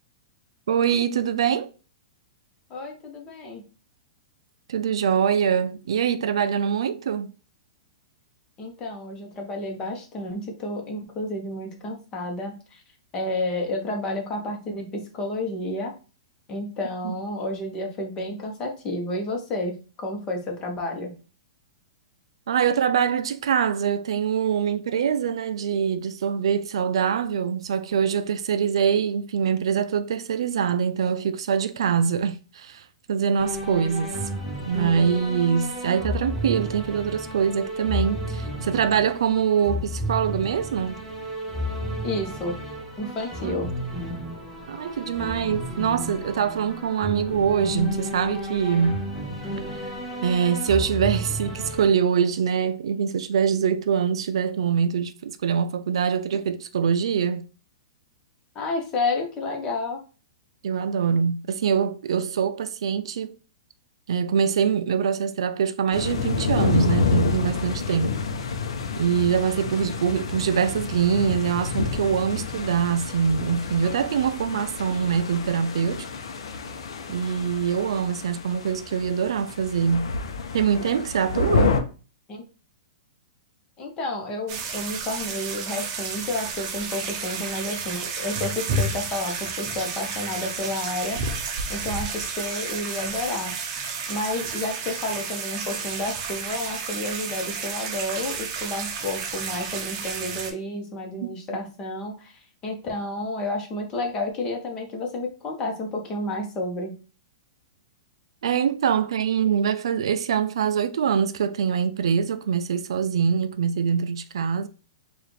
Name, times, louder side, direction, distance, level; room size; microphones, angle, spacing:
voice 1, 0.7-1.7 4.7-7.3 17.0-17.2 22.5-34.2 34.7-41.0 43.4-43.6 44.7-49.1 50.2-57.5 60.6-63.4 64.1-68.2 69.0-76.1 77.1-80.1 80.5-81.8 101.2-101.3 108.4-114.7, right 7 dB, 75° right, 0.4 m, -24 dB
voice 2, 2.7-3.6 8.6-12.8 13.1-15.9 16.5-21.1 42.0-42.5 43.0-43.7 58.5-60.0 82.3-82.4 83.8-91.2 91.7-93.5 94.1-107.0, left 2 dB, 25° left, 1.1 m, -31 dB
sound 1, 33.4-51.9, equal, 5° right, 1.2 m, -32 dB
sound 2, 65.9-81.8, left 4 dB, 90° left, 0.7 m, -29 dB
sound 3, 84.5-100.5, right 4 dB, 35° right, 0.7 m, -31 dB
4.6 x 2.5 x 3.3 m
hypercardioid pair, 150°, 3 cm